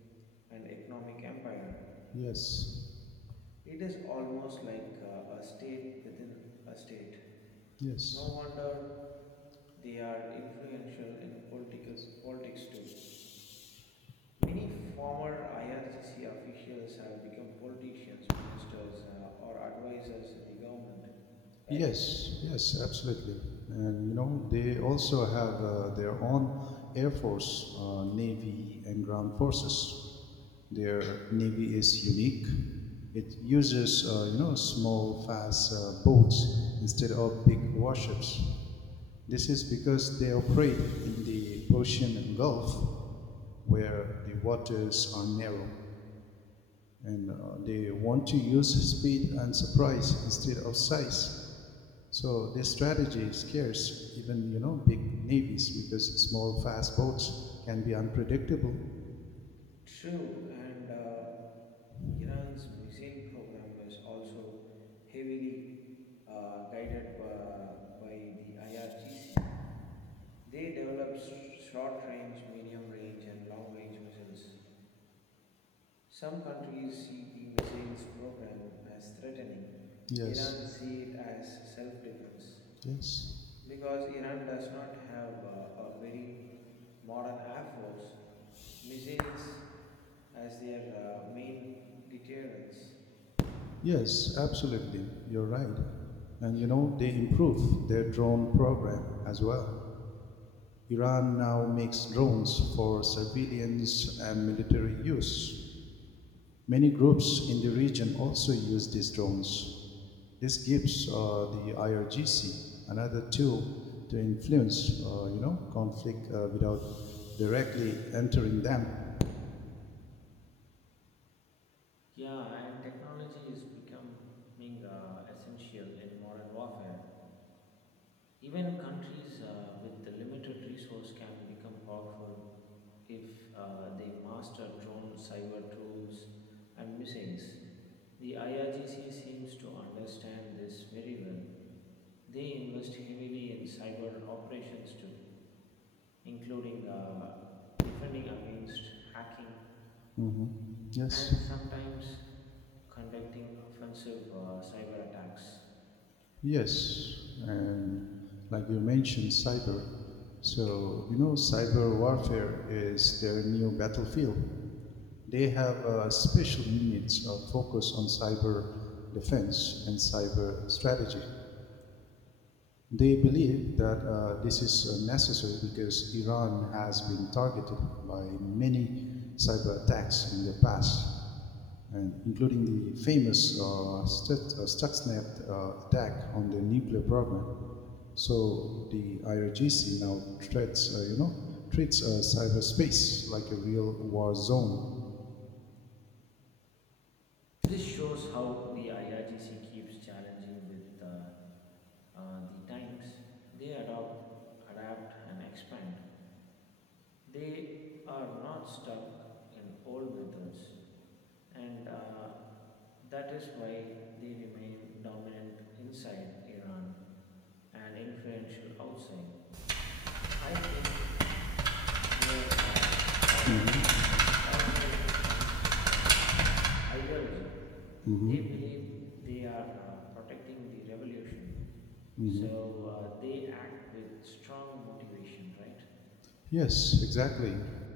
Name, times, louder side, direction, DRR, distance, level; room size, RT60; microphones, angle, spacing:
voice 1, 0.5-1.8 3.6-7.3 8.1-8.9 9.8-12.9 14.4-21.0 21.7-21.9 59.9-61.4 62.1-64.6 65.1-65.6 66.3-69.5 70.5-74.6 76.1-79.7 80.2-82.6 83.6-86.4 87.0-88.1 88.8-89.6 90.3-91.7 92.0-92.9 122.1-124.2 124.6-127.0 128.4-132.4 133.1-137.6 138.2-141.5 142.3-145.2 146.2-147.3 147.8-149.6 151.1-152.2 152.9-155.6 197.6-201.3 202.1-203.2 203.5-204.2 204.6-206.0 207.3-207.7 208.0-209.1 209.5-210.8 211.5-212.4 213.0-217.0 217.7-219.4 220.4-221.1 222.1-223.0 223.3-223.7 224.4-226.2 226.8-227.6 228.2-231.6 232.3-235.9, left 3 dB, 90° left, 3 dB, 1.3 m, -44 dB
voice 2, 2.1-2.8 7.8-8.3 13.0-13.8 21.7-23.4 23.7-29.9 30.7-32.7 33.1-36.5 36.8-38.6 39.3-42.9 43.7-45.7 47.0-51.3 52.1-55.0 55.2-57.3 57.7-58.8 62.0-62.5 80.1-80.5 82.8-83.3 88.6-89.0 93.8-95.9 96.4-99.7 100.9-105.5 106.7-109.7 110.4-112.5 112.9-113.6 114.1-118.9 150.2-150.5 150.9-151.4 156.4-158.0 158.5-159.9 160.4-164.5 165.3-168.6 169.1-171.3 172.9-178.9 179.4-181.1 181.9-187.4 188.2-191.3 191.7-194.8 223.5-224.2 226.3-226.9 228.0-228.4 232.2-232.5 236.5-237.6, left 6 dB, 40° left, 8 dB, 0.5 m, -30 dB
sound 1, 219.5-226.7, right 2 dB, 25° right, 1.2 m, -30 dB
14.0 x 10.5 x 2.6 m, 2.7 s
cardioid pair, 110°, 17 cm